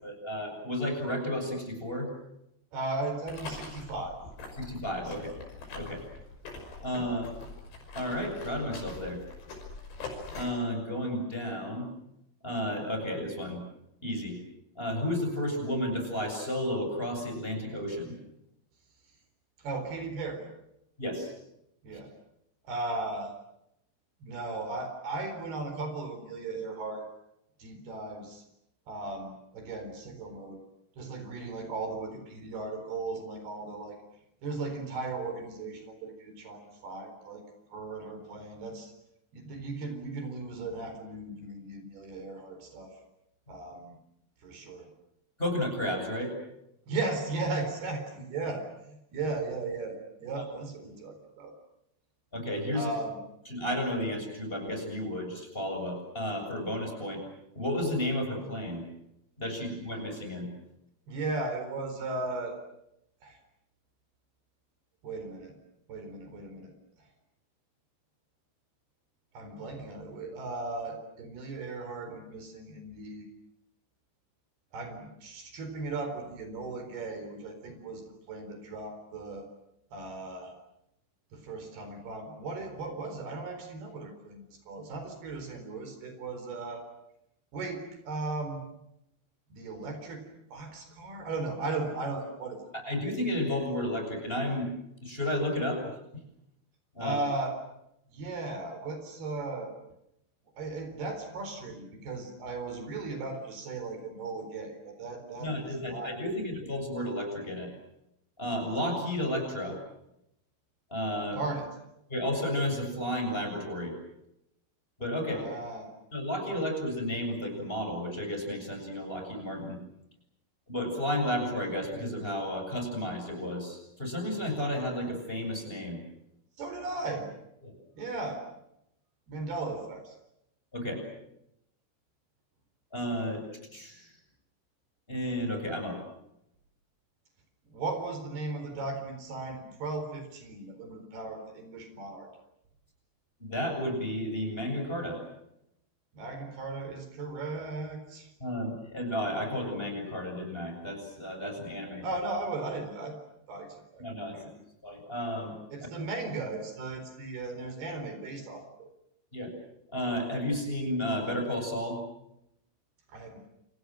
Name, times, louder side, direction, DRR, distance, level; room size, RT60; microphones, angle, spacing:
voice 1, 0.0-2.1 4.6-5.3 5.8-6.0 6.8-7.3 7.9-9.2 10.3-11.9 12.4-13.6 14.0-14.4 14.8-18.2 21.0-21.3 45.4-46.3 52.3-52.9 53.5-57.2 57.5-58.8 59.4-60.5 92.7-94.7 95.0-95.8 96.9-97.2 105.4-107.7 108.4-109.8 110.9-111.4 112.1-113.9 115.0-115.4 116.1-119.8 120.7-126.0 127.6-127.7 130.7-131.0 132.9-133.5 133.7-134.1 135.1-136.0 143.4-145.2 148.4-152.0 154.0-154.4 154.8-155.6 159.3-159.5 159.9-162.0, left 1 dB, 10° left, 3 dB, 7.6 m, -32 dB
voice 2, 2.7-4.2 19.6-20.5 21.8-22.1 22.6-23.3 24.2-27.1 27.6-28.4 28.9-30.6 31.0-34.0 34.4-37.4 37.7-38.9 39.3-43.0 43.5-44.0 44.4-44.9 46.9-51.5 52.7-53.2 61.1-62.6 63.2-63.4 65.0-65.6 65.9-66.7 69.3-73.3 74.7-79.5 79.9-80.5 81.3-86.8 87.5-88.6 89.5-90.2 90.5-92.7 97.0-97.6 98.1-99.7 100.6-106.1 111.3-111.7 115.3-115.9 126.6-127.3 128.0-128.4 129.3-130.2 137.7-142.3 146.1-148.3 152.0-153.2 153.5-154.0 154.3-154.5 155.7-158.9 163.1-163.4, right 3 dB, 65° right, 6 dB, 6.1 m, -36 dB
sound 1, 3.3-10.5, left 3 dB, 80° left, 8.0 m, -44 dB
30.0 x 29.0 x 6.4 m, 0.81 s
omnidirectional pair, 4.8 m